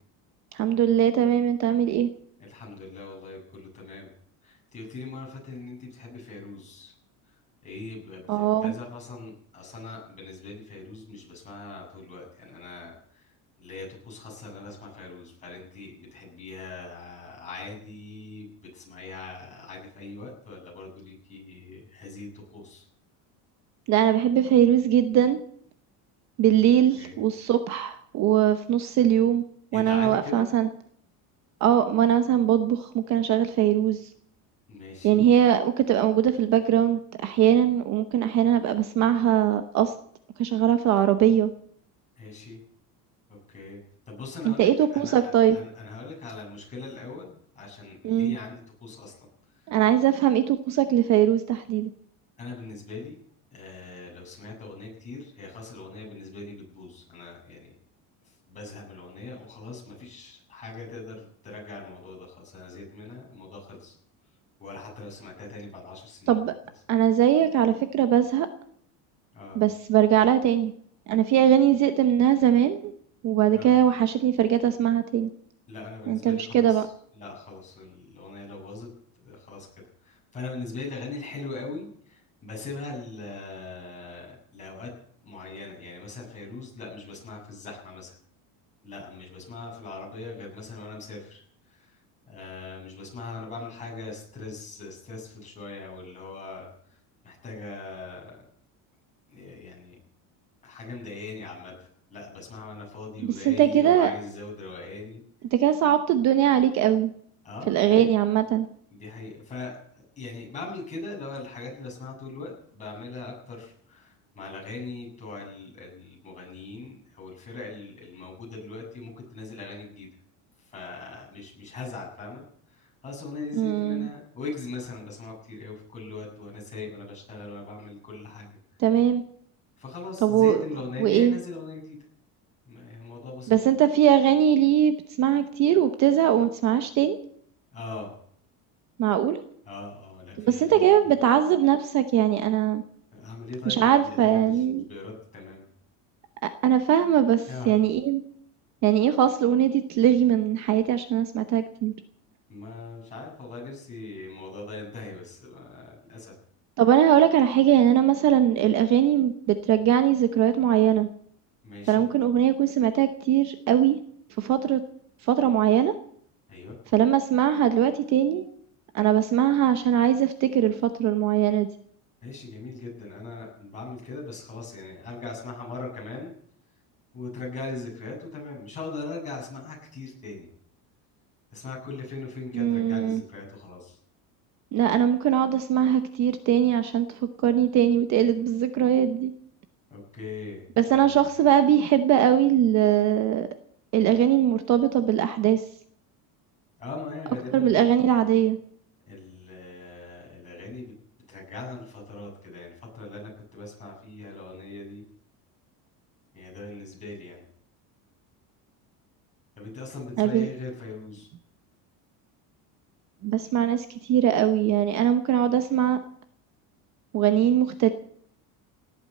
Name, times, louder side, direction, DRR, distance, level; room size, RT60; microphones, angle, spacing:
voice 1, 0.5-2.1 8.3-8.7 23.9-25.4 26.4-29.4 29.7-30.7 31.6-34.1 35.0-39.9 40.4-41.5 44.4-45.6 48.0-48.4 49.7-51.9 66.3-66.5 66.9-68.5 69.5-70.7 71.1-72.9 73.2-75.3 76.1-76.9 103.4-104.1 105.5-107.1 107.7-108.7 123.6-124.1 128.8-129.2 130.2-130.6 131.0-131.4 133.5-137.2 139.0-139.4 140.4-142.8 143.7-144.8 146.4-148.2 148.8-151.9 156.8-161.1 161.9-164.0 164.4-164.8 165.2-165.9 166.9-168.4 168.9-171.7 182.5-183.2 184.7-189.3 190.8-193.5 193.9-195.6 197.5-198.6 210.2-210.5 213.2-216.0 217.1-217.9, right 11 dB, 40° right, 10 dB, 0.9 m, -21 dB
voice 2, 2.4-4.1 4.4-6.9 7.3-22.9 27.0-27.2 29.7-30.5 34.7-35.2 42.2-42.6 43.3-43.8 44.1-49.2 49.5-49.8 52.4-53.2 53.5-57.8 58.2-64.0 64.6-66.4 69.3-69.6 73.5-73.8 75.7-84.9 85.2-88.2 88.8-98.4 99.3-100.0 100.6-105.2 107.4-108.1 108.9-120.1 120.6-128.5 129.8-132.0 132.7-133.6 137.7-138.1 139.7-141.2 143.1-145.6 147.5-147.8 152.5-156.3 161.6-162.1 166.5-166.8 172.2-176.3 177.1-180.5 181.5-184.0 189.9-191.2 196.8-197.9 199.1-200.9 201.3-205.0 206.3-207.4 209.6-211.3, left 3 dB, 15° left, -2 dB, 7.4 m, -40 dB
18.0 x 8.9 x 8.2 m, 0.64 s
cardioid pair, 160°, 41 cm